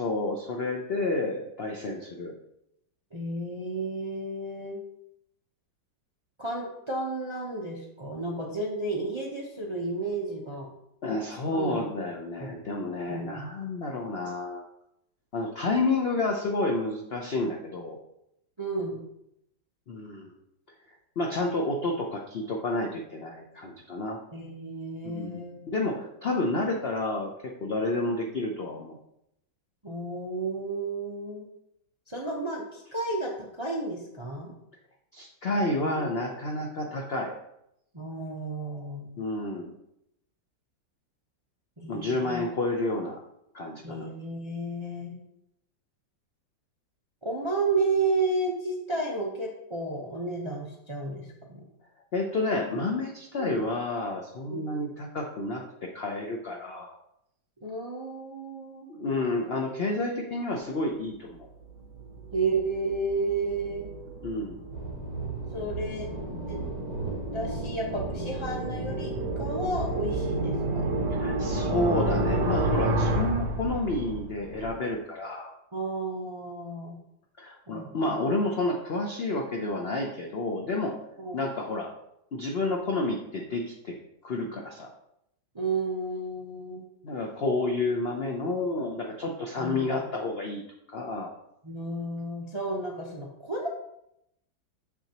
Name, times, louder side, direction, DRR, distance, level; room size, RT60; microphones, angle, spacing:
voice 1, 0.0-2.3 11.0-14.6 15.3-18.0 19.9-20.3 21.2-24.2 25.0-25.4 25.7-29.0 35.1-37.3 39.2-39.7 41.9-43.2 43.5-44.1 52.1-57.0 58.9-61.5 64.2-64.6 71.1-75.5 77.4-80.9 81.3-81.9 82.3-84.0 84.2-84.9 87.0-90.6 90.9-91.3, left 2 dB, 65° left, 1 dB, 0.6 m, -30 dB
voice 2, 3.1-4.8 6.4-10.7 11.4-11.9 12.4-12.5 13.1-13.5 18.6-19.0 24.3-26.0 29.8-31.5 32.1-34.5 35.8-36.1 37.9-39.2 41.8-42.5 43.8-45.2 47.2-51.6 53.4-53.6 54.5-54.6 57.6-58.9 62.3-63.9 65.5-66.1 66.5-66.6 67.3-70.9 75.7-77.0 77.7-78.1 81.2-81.4 85.5-86.8 89.6-89.7 91.6-93.7, right 2 dB, 30° right, -1 dB, 0.5 m, -32 dB
sound 1, 61.3-74.3, right 1 dB, 70° right, 1.4 m, -31 dB
sound 2, 64.7-74.7, right 3 dB, 25° left, 1.3 m, -39 dB
7.1 x 6.0 x 2.9 m, 0.81 s
omnidirectional pair, 2.0 m